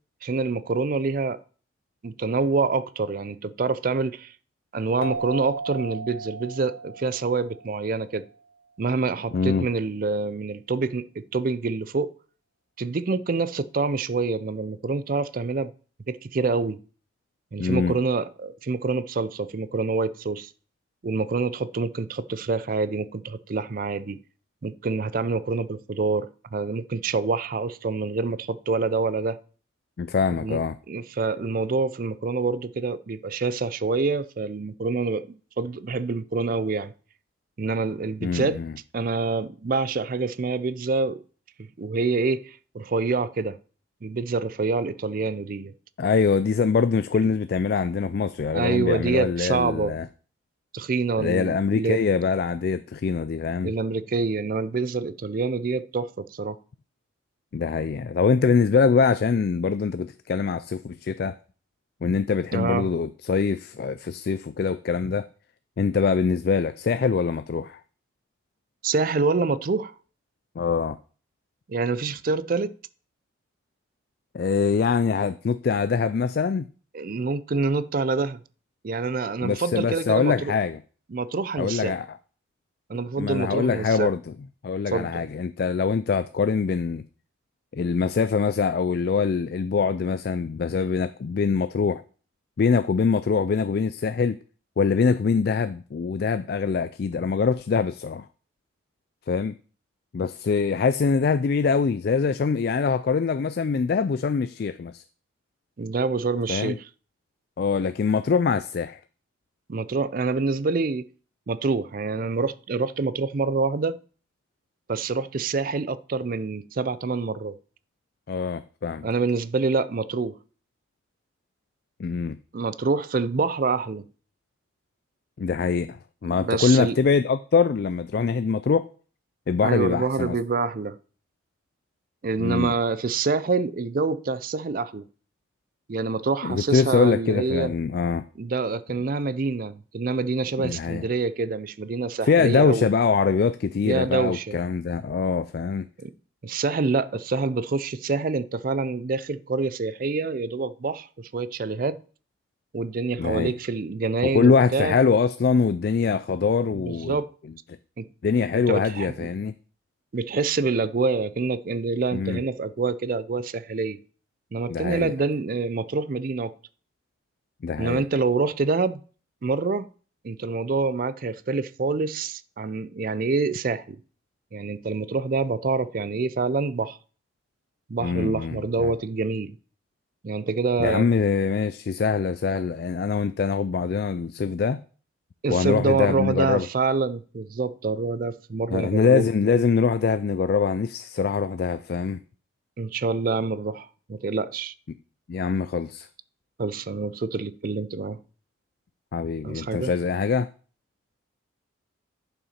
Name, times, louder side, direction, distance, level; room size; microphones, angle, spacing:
voice 1, 0.2-1.4 2.0-4.3 4.7-8.2 8.8-12.1 12.8-15.7 16.1-16.8 17.5-20.5 21.0-24.2 24.6-29.4 30.4-30.6 30.9-36.9 37.6-38.6 38.9-41.2 41.8-43.6 44.0-45.7 48.5-50.0 50.7-52.0 53.6-56.6 62.5-62.9 68.8-69.9 71.7-72.7 76.9-78.4 78.8-80.5 81.1-81.9 82.9-84.1 84.9-85.2 105.8-106.8 109.7-111.1 111.5-114.0 114.9-117.5 119.0-120.4 122.5-124.1 126.4-127.0 129.6-131.0 132.2-135.0 135.9-137.7 138.4-142.9 143.9-144.6 146.0-146.1 146.4-152.0 152.7-154.9 156.8-157.3 158.0-158.1 158.7-159.3 160.1-164.0 164.5-166.5 167.8-169.0 169.4-169.9 170.2-174.0 174.5-177.0 177.9-179.5 180.2-181.1 185.4-189.2 192.8-194.7 196.6-198.2 199.4-199.9, right 4 dB, 45° right, 0.4 m, -26 dB
sound 1, 5.0-8.3, right 3 dB, 75° left, 1.2 m, -35 dB
voice 2, 9.3-9.7 17.6-17.9 30.0-30.8 38.2-38.7 46.0-50.1 51.2-53.7 57.5-61.3 62.0-65.3 65.8-67.8 70.6-71.0 74.3-76.7 79.4-80.8 81.6-82.2 83.2-84.3 84.6-87.0 87.7-92.0 92.6-94.4 94.8-98.3 99.3-99.5 100.1-105.0 106.5-106.8 107.6-109.0 118.3-119.1 122.0-122.4 125.4-128.9 129.5-130.4 132.4-132.7 136.4-138.3 140.6-141.0 142.2-145.9 153.2-153.5 154.3-157.2 158.2-159.5 162.1-162.4 164.7-165.1 167.6-168.1 178.0-178.9 180.8-184.8 185.5-186.7 188.7-192.2 195.3-196.1 199.1-200.5, left 5 dB, 50° left, 0.3 m, -23 dB
11.0 x 5.7 x 4.3 m
head